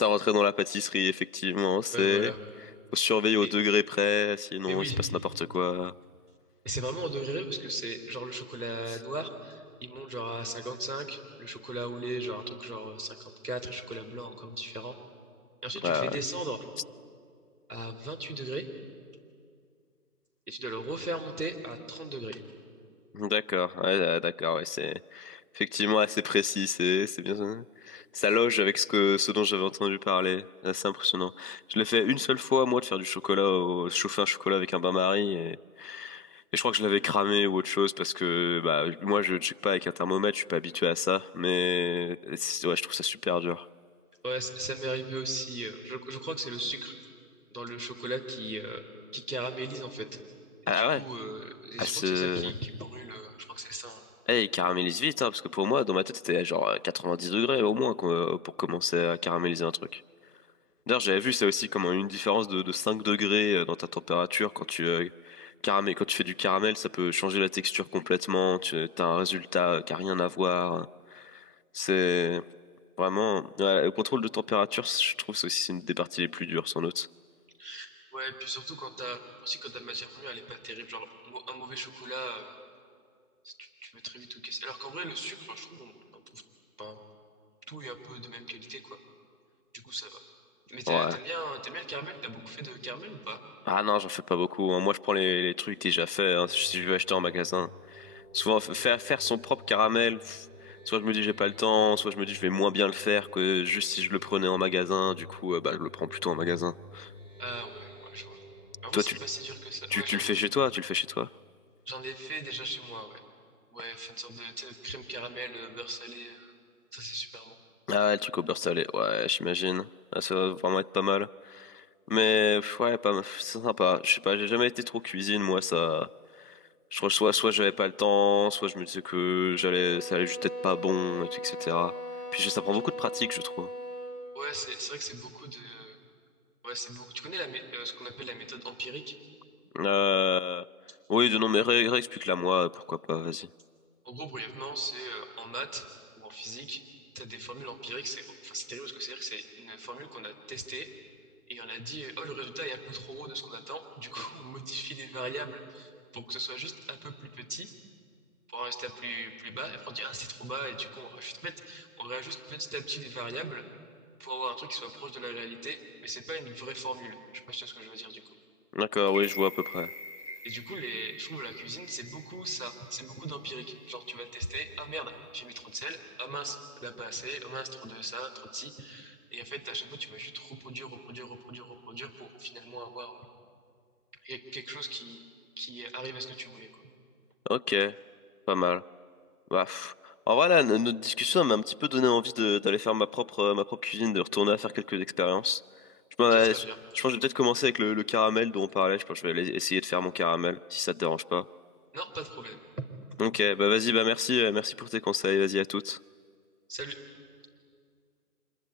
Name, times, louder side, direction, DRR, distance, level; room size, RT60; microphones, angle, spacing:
voice 1, 0.0-2.3 2.9-5.1 5.4-5.9 8.9-9.0 15.8-16.2 23.1-43.7 50.7-51.0 51.8-52.5 54.3-60.0 60.9-71.4 71.7-72.4 73.0-77.1 90.9-91.2 93.7-107.1 108.9-109.2 109.9-111.3 117.9-121.8 122.1-126.1 126.4-126.5 126.9-131.9 132.3-133.7 139.7-140.6 141.1-143.5 168.7-169.9 187.5-187.9 188.5-188.8 189.5-195.6 196.2-196.7 196.9-201.5 203.2-206.0, left 6 dB, 80° left, 18 dB, 0.7 m, -27 dB
voice 2, 1.9-2.4 3.4-3.5 4.7-5.1 6.6-14.9 15.6-16.6 17.7-18.7 20.5-22.4 44.2-46.9 47.5-48.8 49.1-50.1 50.7-54.0 77.6-82.5 83.4-86.4 86.8-87.0 87.7-89.0 89.7-90.2 90.7-93.4 107.4-108.4 108.8-110.5 111.9-113.2 113.7-116.5 116.9-117.6 134.3-136.0 136.6-139.1 144.0-145.8 146.2-146.8 147.1-150.9 151.5-157.7 158.5-163.6 164.2-168.2 170.4-183.3 184.2-185.2 185.6-186.7 196.3-196.8 201.9-202.8 206.7-207.0, right 1 dB, 80° right, 5 dB, 3.9 m, -38 dB
sound 1, 96.4-111.9, left 1 dB, 25° left, 2.0 m, -50 dB
sound 2, 129.5-134.2, equal, 10° right, 7.5 m, -38 dB
sound 3, 169.1-173.2 173.6-173.7, left 3 dB, 50° left, 1.0 m, -42 dB
26.0 x 22.0 x 9.5 m, 2.1 s
figure-of-eight pair, 175°, 46 cm